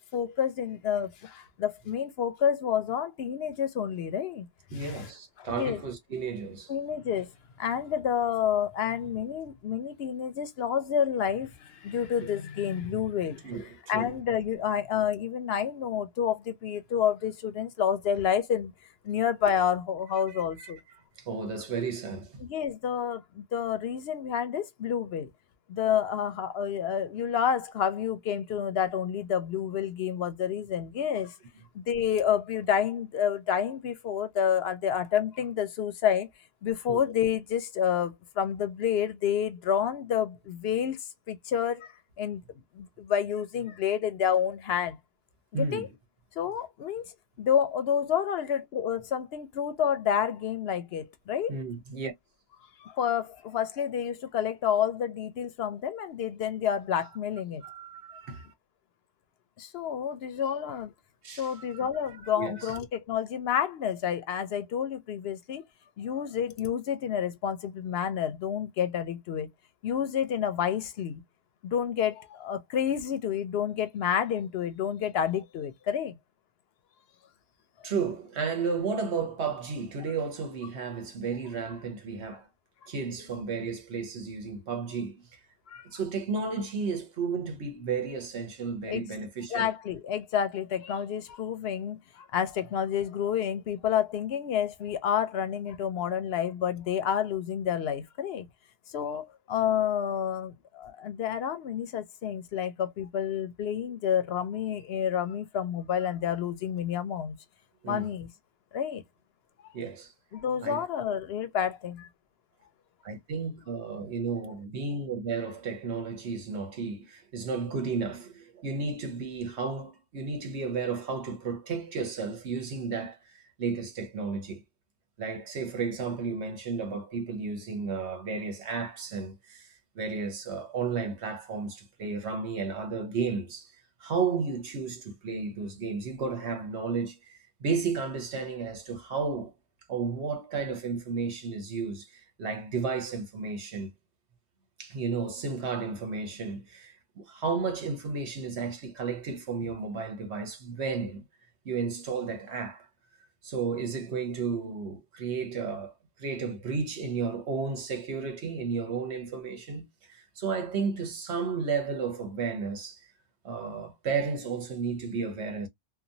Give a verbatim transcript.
focused in the the main focus was on teenagers only, right? Yes, target Yes, was teenagers. teenagers, and the and many many teenagers lost their life due to this game, Blue Whale. True, true. And uh, you, I uh, even I know two of the pe- two of the students lost their lives in nearby our ho- house also. Oh, that's very sad. Yes, the the reason behind this Blue Whale. The uh, ho- uh, uh, you'll ask how you came to know that only the Blue Whale game was the reason. Yes, they uh, be dying uh, dying before the uh, they attempting the suicide before they just uh, from the blade they drawn the whale's picture in by using blade in their own hand. Getting Hmm. so means though those are all the, uh, something truth or dare game like it, right? Hmm. Yeah. For firstly they used to collect all the details from them and they then they are blackmailing it. So these all are so these all are grown, Yes. grown technology madness. I as I told you previously, use it use it in a responsible manner. Don't get addicted to it. Use it in a wisely. Don't get uh, crazy to it. Don't get mad into it. Don't get addicted to it. Correct. True. And uh, what about PUBG? Today also we have, it's very rampant. We have kids from various places using PUBG. So technology is proven to be very essential, very beneficial. Exactly, exactly. Technology is proving as technology is growing, people are thinking, yes, we are running into modern life, but they are losing their life, correct? So, uh, there are many such things like uh, people playing the rummy, uh, rummy from mobile and they are losing many amounts, Hmm. monies, right? Yes. Those I are a real bad thing. I think uh, you know being aware of technology is not e- is not good enough. You need to be how you need to be aware of how to protect yourself using that latest technology. Like say for example, you mentioned about people using uh, various apps and various uh, online platforms to play rummy and other games. How you choose to play those games, you've got to have knowledge, basic understanding as to how or what kind of information is used, like device information, you know, SIM card information, how much information is actually collected from your mobile device when you install that app. So is it going to create a create a breach in your own security, in your own information? So I think to some level of awareness, uh, parents also need to be aware.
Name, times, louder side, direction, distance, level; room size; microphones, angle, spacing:
voice 1, 0.1-4.5 4.7-5.1 5.4-5.8 6.7-7.3 7.6-18.7 19.0-20.8 22.4-25.3 25.7-31.4 31.7-36.3 36.6-41.0 41.3-42.4 42.7-45.0 45.5-45.9 46.4-51.6 52.8-57.6 59.6-60.9 61.4-65.6 66.0-69.5 69.8-71.2 71.6-76.2 85.7-85.9 88.9-89.0 89.5-98.5 98.9-107.3 107.9-108.3 108.7-109.0 110.3-112.1, left 8 dB, 70° left, 0.8 m, -29 dB
voice 2, 4.7-6.7 13.4-14.1 20.6-20.7 21.2-22.4 36.9-37.0 45.5-45.9 51.5-52.1 57.6-58.5 61.2-62.8 77.8-82.5 82.9-85.2 85.9-89.7 107.8-108.1 109.7-110.1 110.6-110.8 113.0-124.6 125.2-129.7 129.9-133.7 134.0-139.5 139.9-143.9 144.8-151.2 151.6-152.9 153.4-163.0 163.4-165.7, right 5 dB, 75° right, 1.2 m, -33 dB
2.9 x 2.2 x 2.5 m
omnidirectional pair, 1.1 m